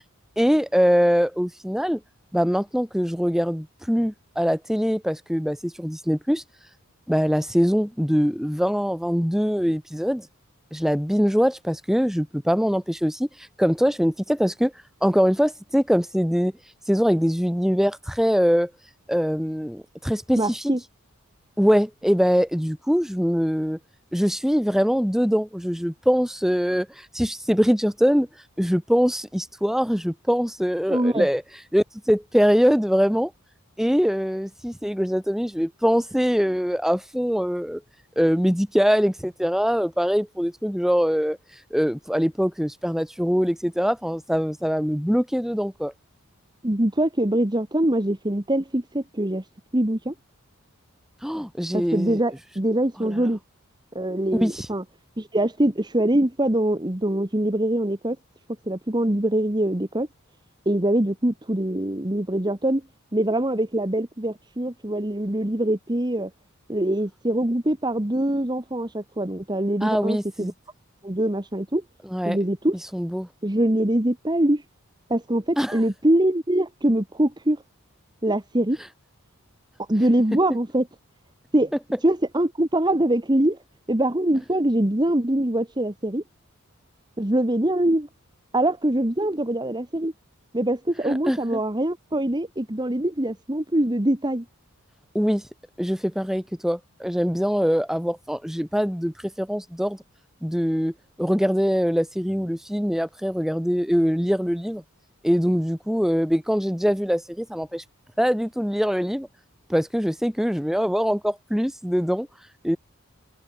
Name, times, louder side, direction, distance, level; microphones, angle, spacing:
voice 1, 0.4-2.0 2.3-6.4 7.1-10.3 10.7-13.3 13.6-14.7 15.0-16.5 16.9-18.7 19.1-20.6 21.6-23.8 24.1-28.3 28.6-31.4 31.7-33.3 33.8-37.8 38.2-41.4 41.7-45.9 51.2-52.2 53.0-53.2 54.3-54.7 69.8-70.5 72.1-72.4 72.9-73.3 75.6-75.8 91.0-91.6 95.1-95.4 95.8-100.0 100.4-104.8 105.2-107.8 108.2-109.3 109.7-112.3 112.6-112.8, equal, ahead, 2.8 m, -23 dB
voice 2, 20.4-20.8 30.9-31.3 46.6-49.4 49.7-50.1 51.7-53.4 53.9-54.8 55.2-58.2 58.7-60.1 60.6-62.8 63.1-66.3 66.7-70.5 71.0-71.8 72.2-72.8 73.4-74.6 75.1-77.6 78.2-78.8 79.9-80.9 81.5-81.7 82.0-83.6 83.9-86.2 87.2-88.1 88.5-90.1 90.5-94.4, right 1 dB, 20° right, 1.4 m, -23 dB
head